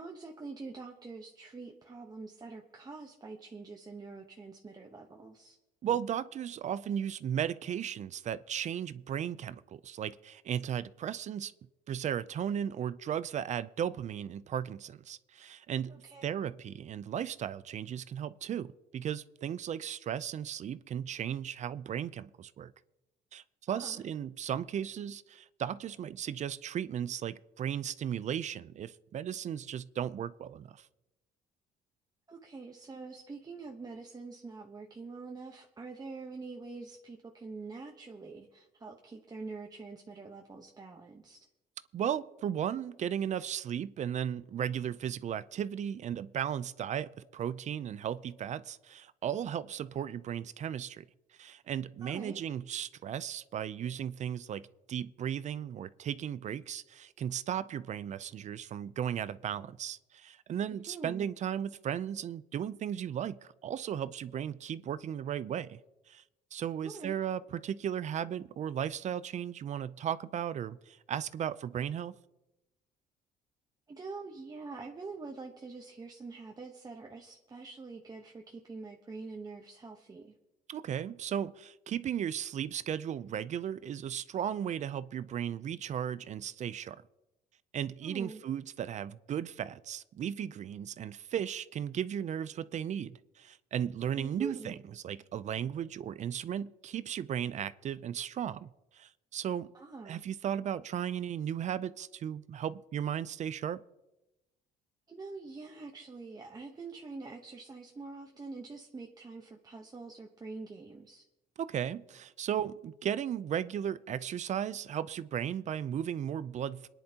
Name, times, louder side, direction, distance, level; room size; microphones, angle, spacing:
voice 1, 0.0-5.6 15.9-16.3 23.7-24.0 32.3-41.5 52.0-52.4 60.9-61.3 66.8-67.2 73.9-80.3 88.0-88.4 94.2-94.7 99.7-100.2 105.1-111.3, right 3 dB, 20° right, 1.0 m, -45 dB
voice 2, 5.8-11.5 11.9-22.7 23.3-30.9 41.9-51.1 51.4-65.8 66.1-66.2 66.5-72.1 80.7-87.0 87.7-99.7 100.1-103.8 111.6-116.9, right 9 dB, 45° right, 0.5 m, -36 dB
27.0 x 10.5 x 2.9 m
cardioid pair, 110°, 17 cm